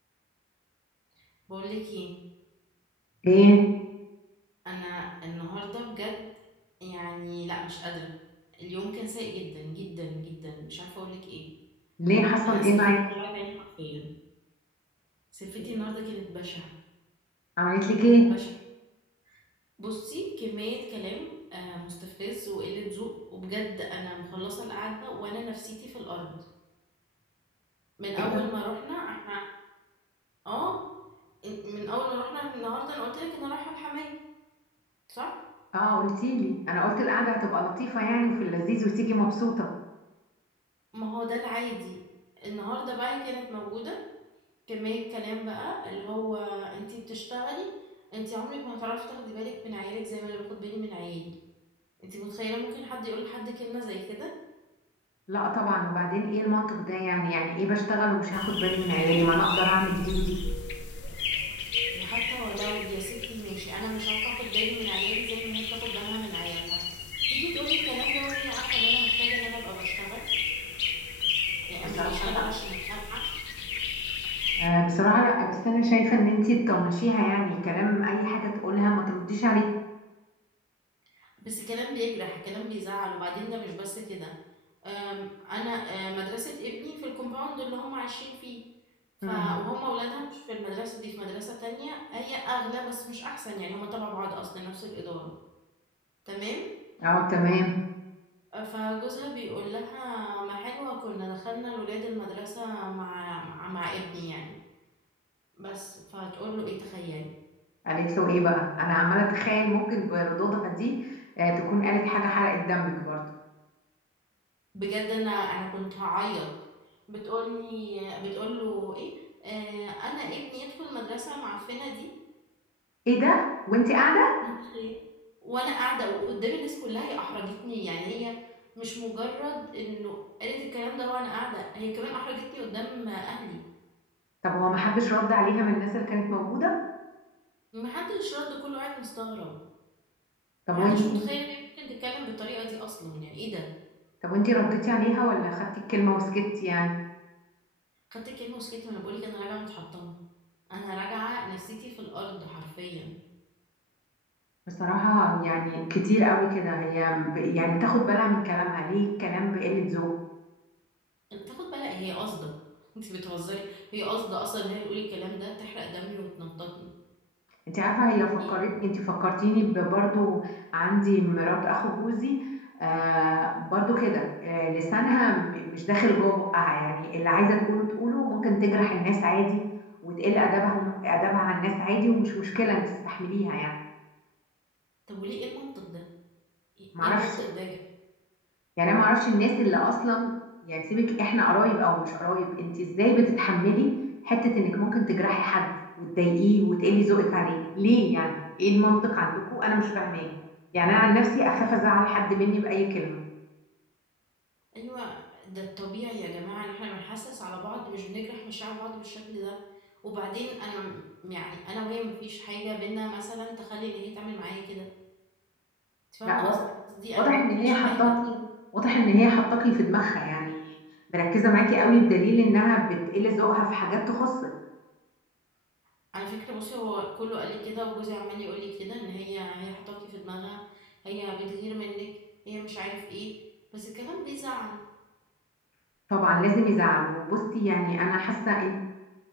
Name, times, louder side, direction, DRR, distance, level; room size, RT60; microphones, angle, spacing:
voice 1, 1.5-2.1 4.6-6.3 6.8-8.1 8.6-11.5 12.4-14.1 15.3-16.7 18.2-18.5 19.3-19.4 19.8-26.4 28.0-29.5 30.4-30.8 31.4-34.1 35.1-35.4 40.9-42.0 42.4-44.0 44.7-47.7 48.1-51.3 52.0-54.3 61.7-66.8 67.3-70.3 71.7-73.3 81.1-84.3 84.8-88.6 89.2-95.3 96.3-96.7 98.5-104.5 105.6-107.3 114.7-116.5 117.1-119.1 119.4-122.1 124.4-125.0 125.4-128.4 128.8-133.6 137.7-139.5 140.7-143.7 148.1-150.2 150.7-153.2 161.3-162.5 162.9-166.9 168.4-168.6 185.1-186.0 186.8-187.8 204.7-209.6 210.0-214.9 216.1-216.6 216.9-217.4 217.6-218.1 226.1-232.1 232.5-233.3 233.7-234.8, equal, 25° right, -3 dB, 0.9 m, -36 dB
voice 2, 3.2-3.6 12.0-13.0 15.6-15.7 17.6-18.3 35.7-39.7 55.3-60.4 72.0-72.4 74.6-79.7 89.2-89.5 97.0-97.7 107.8-113.2 123.1-124.3 134.4-136.8 140.7-141.2 144.2-146.9 154.8-160.1 167.7-172.4 172.8-179.6 180.0-183.7 186.9-187.3 188.8-190.3 190.6-193.9 194.2-195.7 196.0-200.3 200.7-203.2 216.3-216.5 217.2-218.4 218.7-220.8 221.1-224.5 236.1-238.7, equal, 50° left, 0 dB, 0.7 m, -24 dB
sound 1, 58.3-74.7, left 7 dB, 70° left, 0.3 m, -31 dB
3.3 x 2.7 x 4.5 m, 1.0 s
head